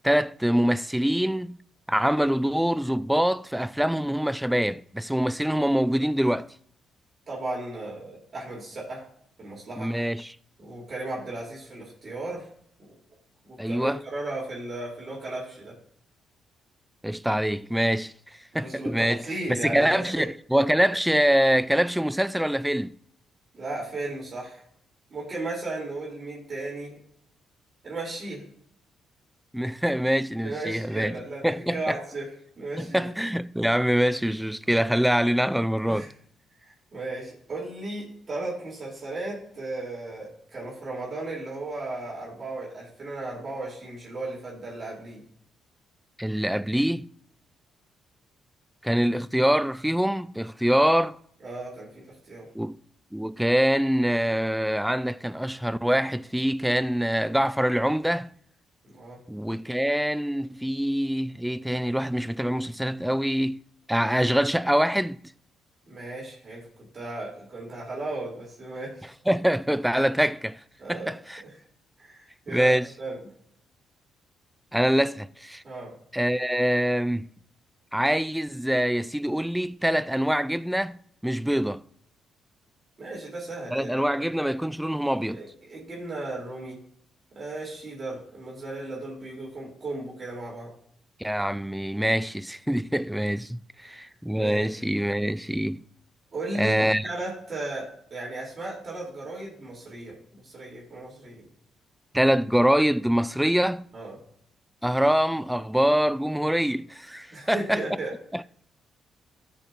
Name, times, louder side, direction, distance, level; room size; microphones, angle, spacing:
voice 1, 0.0-1.6 1.9-6.5 9.8-10.3 13.6-14.0 17.0-18.1 18.5-19.2 19.5-23.0 29.5-31.9 32.8-36.1 46.2-47.1 48.8-51.2 52.5-52.8 53.1-58.3 59.3-63.6 63.9-65.2 69.3-70.6 70.9-71.4 72.5-72.9 74.7-75.6 76.1-77.3 77.9-81.0 81.2-81.8 83.7-85.4 91.2-95.8 96.6-97.1 102.1-103.9 104.8-107.8 108.3-108.4, equal, 5° right, 0.3 m, -24 dB
voice 2, 7.3-9.0 9.4-9.9 10.6-12.5 12.8-12.9 13.5-15.7 18.5-20.2 23.5-24.6 25.1-27.0 27.8-28.4 30.4-32.3 32.6-33.1 35.9-36.1 36.6-45.2 51.4-52.5 58.8-59.2 65.9-66.7 66.9-69.0 70.8-71.1 71.4-71.5 72.0-72.7 73.0-73.2 75.6-75.9 83.0-83.9 85.3-86.8 87.3-90.7 93.8-94.7 96.3-101.5 103.9-104.2 107.3-108.1, right 2 dB, 40° right, 4.3 m, -35 dB
13.0 x 7.2 x 3.0 m
cardioid pair, 90°, 0 cm